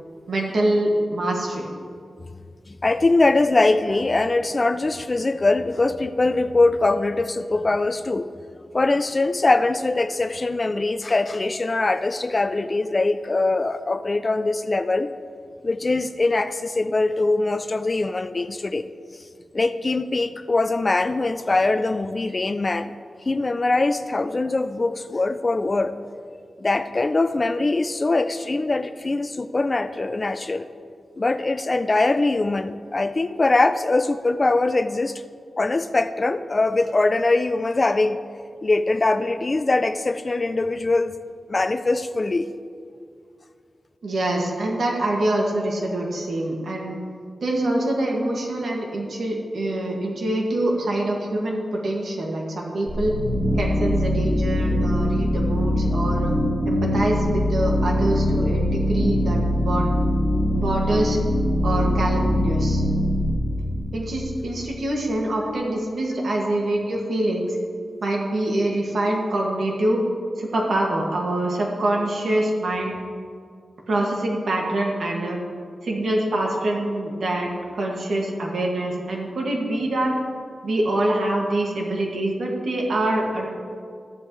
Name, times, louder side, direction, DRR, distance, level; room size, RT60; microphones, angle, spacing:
voice 1, 0.3-1.7 44.0-47.0 47.4-53.2 53.6-56.3 56.7-60.0 60.5-61.2 61.6-62.8 63.9-67.6 68.0-70.0 70.4-72.9 73.9-75.4 75.8-80.1 80.6-83.5, right 1 dB, 75° right, -1 dB, 2.0 m, -25 dB
voice 2, 2.7-8.3 8.7-15.1 15.6-18.9 19.5-23.0 23.3-25.9 26.6-30.7 31.2-35.2 35.6-38.2 38.6-41.2 41.5-42.5, left 2 dB, 30° left, 11 dB, 0.4 m, -22 dB
sound 1, 52.9-64.6, left 1 dB, 15° right, 3.0 m, -22 dB
14.0 x 11.0 x 3.2 m, 2.2 s
wide cardioid pair, 115°, 0 cm